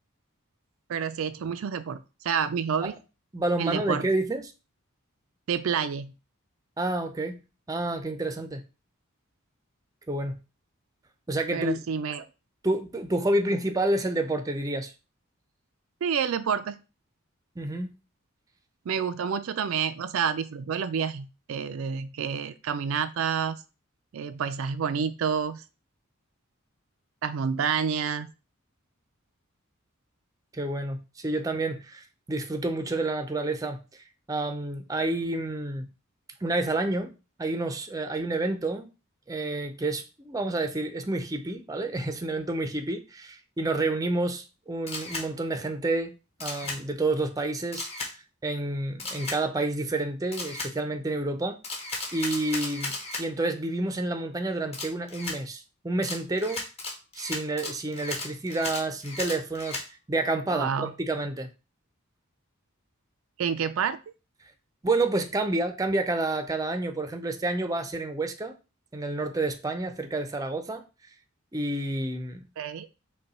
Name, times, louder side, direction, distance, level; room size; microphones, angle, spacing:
voice 1, 0.9-2.9 3.6-4.1 5.5-6.1 11.5-12.2 16.0-16.8 18.9-23.6 24.1-25.6 27.2-28.3 60.5-60.9 63.4-64.0 72.6-72.9, right 7 dB, 70° right, 0.4 m, -29 dB
voice 2, 3.3-4.5 6.8-7.4 7.7-8.6 10.1-10.4 11.3-11.8 12.6-14.9 17.6-17.9 30.5-34.0 34.3-35.9 36.4-37.1 37.4-38.9 39.3-46.1 46.4-47.9 48.4-51.6 52.1-56.6 57.1-59.8 60.1-61.5 64.8-68.5 68.9-70.8 71.5-72.5, right 2 dB, 15° right, 0.5 m, -29 dB
Camera, 44.9-45.3 46.4-46.8 47.7-48.1 49.0-49.4 50.3-50.7 51.6-53.2 54.7-55.4 56.0-59.9, left 3 dB, 30° left, 1.0 m, -35 dB
5.3 x 2.2 x 4.1 m
head